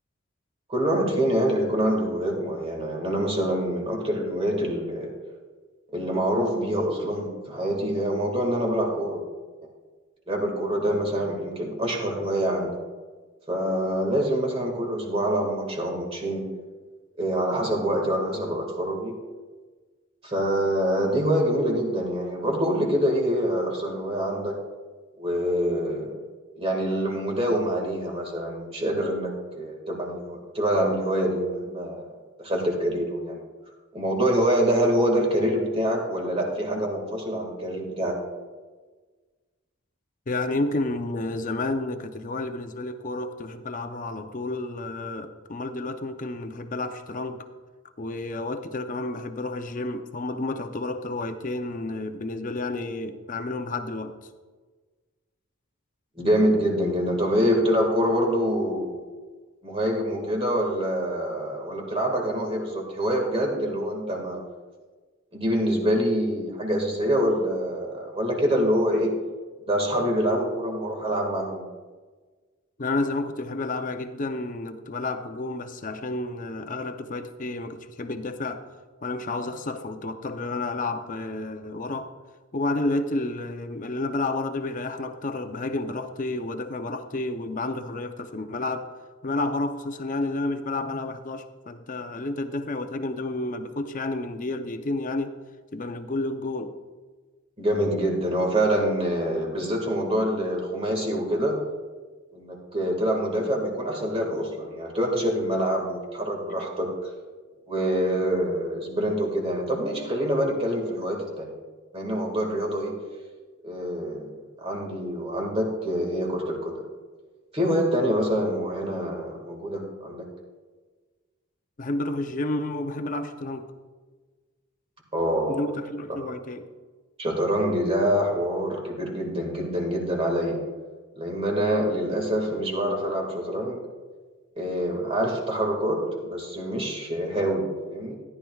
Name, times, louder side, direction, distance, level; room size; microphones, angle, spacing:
voice 1, 0.7-5.1 5.9-9.2 10.3-12.8 13.5-16.5 17.2-19.1 20.2-24.6 25.2-26.2 26.6-32.1 32.4-33.4 33.9-38.2 56.2-59.1 59.6-64.4 65.3-69.2 69.7-71.6 97.6-101.6 102.3-106.9 107.7-111.5 111.9-112.9 113.6-114.3 114.6-116.7 117.5-120.3 125.1-125.6 126.1-126.2 127.2-130.6 131.2-133.8 134.6-138.2, equal, 25° right, 1.9 m, -25 dB
voice 2, 40.3-47.5 48.0-54.1 72.8-78.6 79.0-82.1 82.5-88.9 89.2-95.3 95.7-96.8 121.8-123.7 125.5-126.7, left 2 dB, 40° left, 0.6 m, -30 dB
13.5 x 11.0 x 2.4 m
head